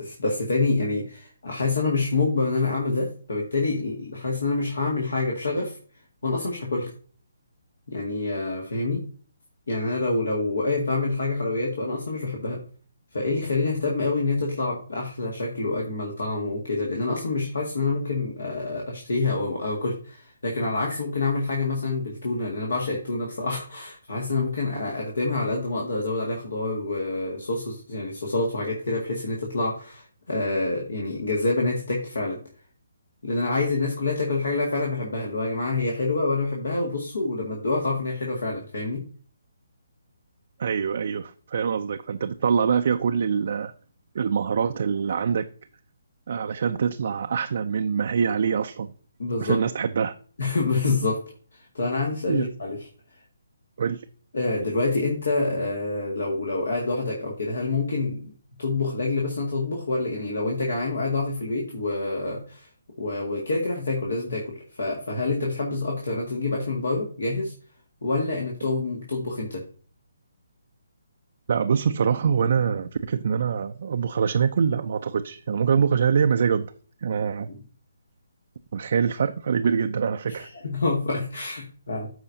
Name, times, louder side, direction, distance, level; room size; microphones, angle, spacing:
voice 1, 0.0-5.8 6.2-6.9 7.9-9.0 9.7-12.6 13.1-32.4 33.2-39.0 49.2-49.6 50.4-51.2 51.7-52.8 54.3-58.2 58.6-62.7 63.0-67.5 68.0-69.6 77.5-77.6 80.3-82.1, left 3 dB, 65° left, 1.9 m, -27 dB
voice 2, 40.6-43.7 44.1-45.4 46.3-48.9 49.4-50.1 52.3-52.5 53.8-54.1 71.5-76.7 77.0-77.5 78.7-80.5, right 6 dB, 50° right, 0.5 m, -24 dB
13.5 x 4.9 x 2.7 m
figure-of-eight pair, 140°, 0 cm